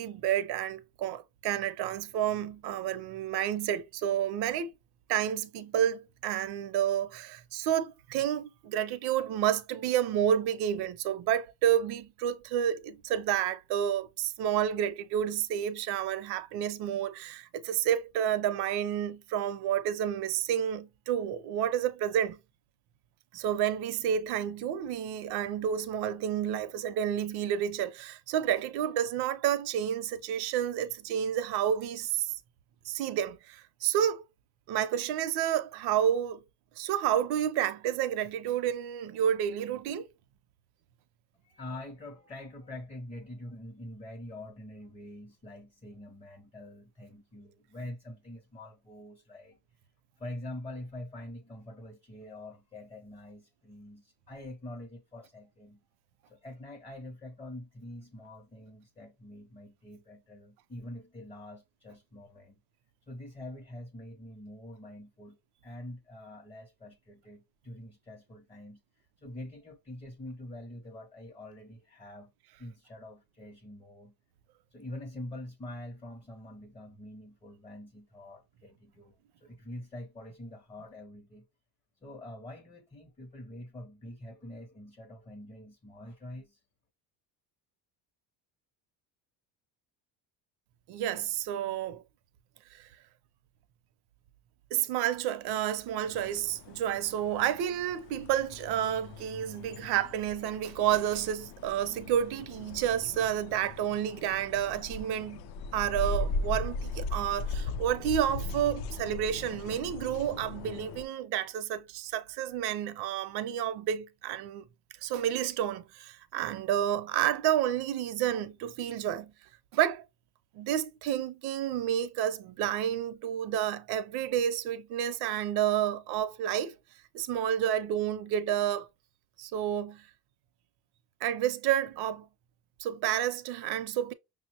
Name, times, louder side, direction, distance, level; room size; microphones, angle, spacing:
voice 1, 0.0-4.7 5.1-22.4 23.3-32.3 32.9-34.2 34.7-36.4 36.8-40.1 90.9-92.0 92.7-92.9 94.7-105.4 105.7-114.6 115.0-119.3 119.7-120.0 120.6-126.7 127.1-128.9 129.4-130.0 131.2-132.3 132.8-134.1, right 10 dB, 60° right, 0.6 m, -30 dB
voice 2, 41.4-49.6 50.1-55.8 56.2-62.6 63.1-65.4 65.6-72.3 72.6-74.1 74.7-81.5 82.0-86.6, left 1 dB, 15° left, 0.6 m, -45 dB
sound 1, 96.1-111.1, left 3 dB, 55° left, 0.5 m, -38 dB
5.7 x 2.1 x 2.9 m
cardioid pair, 140°, 44 cm